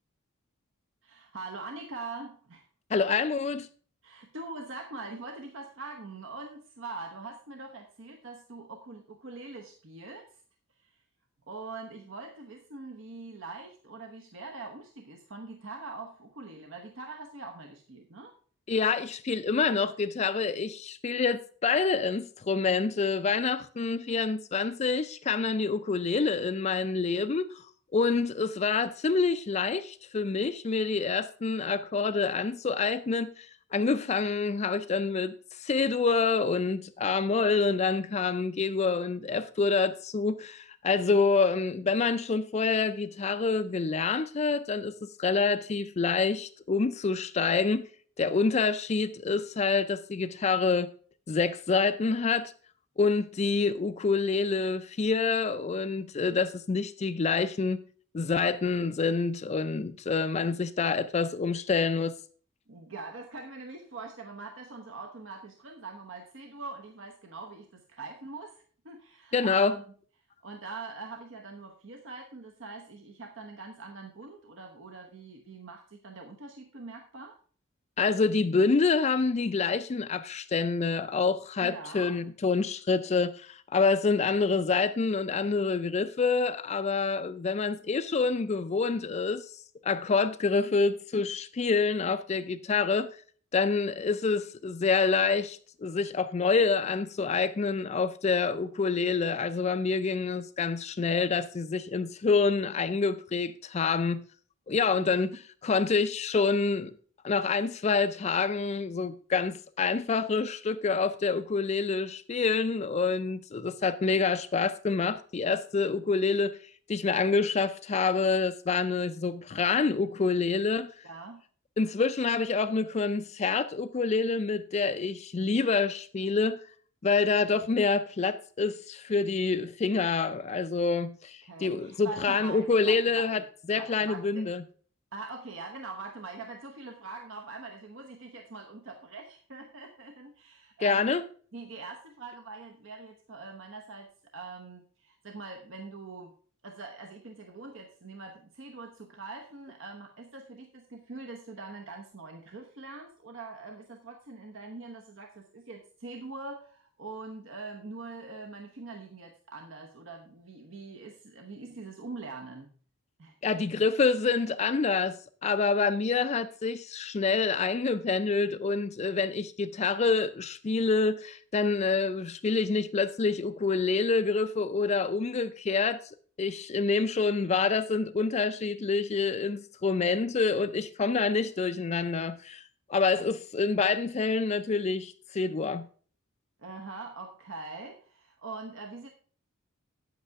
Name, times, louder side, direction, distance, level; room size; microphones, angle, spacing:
voice 1, 1.0-2.6 4.0-10.4 10.8-10.9 11.5-18.3 41.1-41.2 62.7-69.8 70.4-77.4 81.6-82.2 90.6-90.7 104.9-105.0 121.0-121.4 131.4-133.3 133.8-134.4 135.1-141.1 141.5-146.3 146.6-162.7 163.2-163.4 186.6-189.1, right 3 dB, 65° right, 1.0 m, -43 dB
voice 2, 2.9-3.7 18.7-27.6 27.9-33.5 33.7-47.9 48.2-50.9 51.3-52.5 53.0-57.8 58.1-62.1 69.3-69.7 78.0-89.4 89.8-93.1 93.5-104.2 104.7-105.3 105.6-106.9 107.2-116.6 116.9-120.9 121.8-126.6 127.0-133.4 133.7-134.6 140.8-141.2 163.4-176.0 176.4-182.6 182.9-185.9, left 4 dB, 30° left, 0.4 m, -27 dB
9.4 x 8.1 x 3.5 m
head